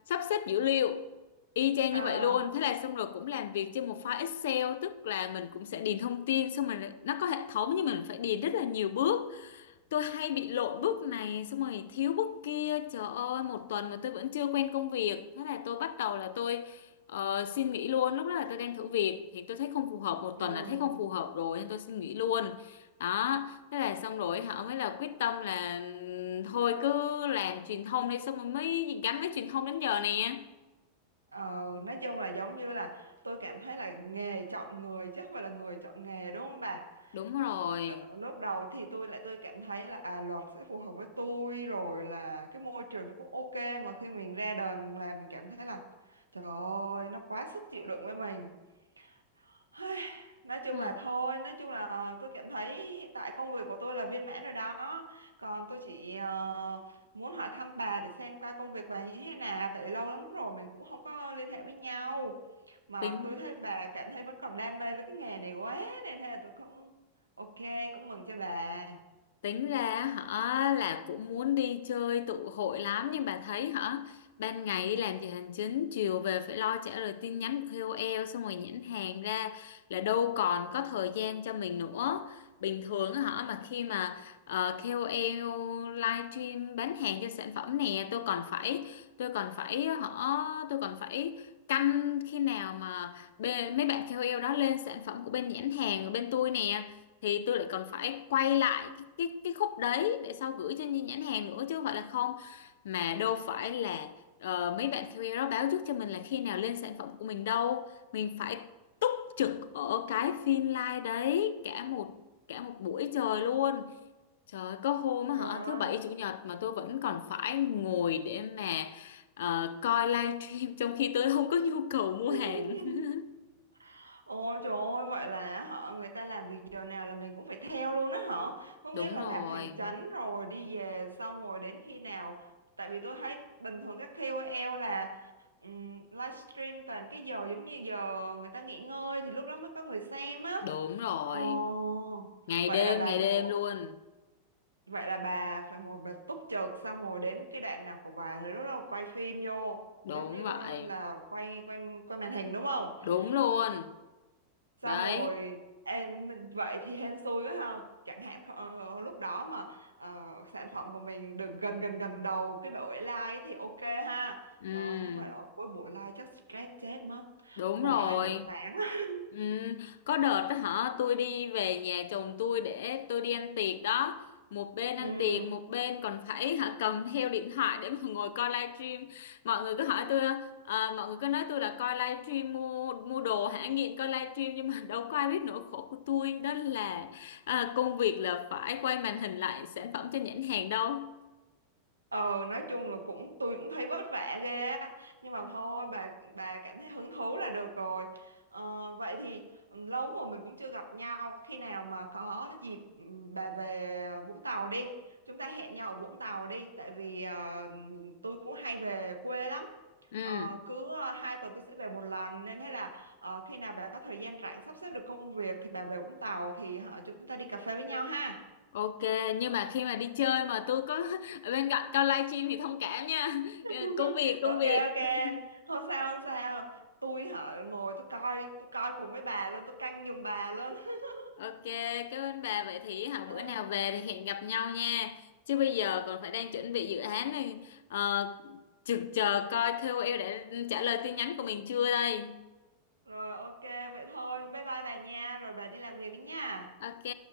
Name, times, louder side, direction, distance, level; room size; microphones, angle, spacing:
voice 1, 0.1-1.1 1.6-30.5 37.1-38.1 50.7-50.9 63.0-63.4 69.4-104.1 104.4-108.7 109.0-112.2 112.5-113.9 114.5-123.3 128.9-129.9 140.6-141.7 142.5-144.0 150.1-150.9 153.1-153.9 154.9-155.3 164.6-165.3 167.6-168.5 169.3-174.2 174.5-191.2 210.1-210.6 218.7-224.9 225.2-225.4 231.4-242.5 246.8-247.1, left 10 dB, 60° left, 0.4 m, -32 dB
voice 2, 1.9-2.4 20.4-21.0 31.3-37.2 37.9-45.9 46.1-48.5 49.0-49.2 49.5-62.4 62.7-66.9 67.4-69.0 115.4-115.9 122.3-123.1 123.8-132.5 132.8-135.3 135.6-140.7 141.3-142.3 142.7-143.5 144.9-153.1 154.8-155.6 155.9-169.2 175.0-175.5 192.1-205.0 205.3-209.7 210.2-218.4 223.6-231.4 233.3-233.6 243.1-246.7, right 2 dB, 80° right, 0.7 m, -38 dB
12.0 x 6.4 x 2.6 m
figure-of-eight pair, 90°, 0 cm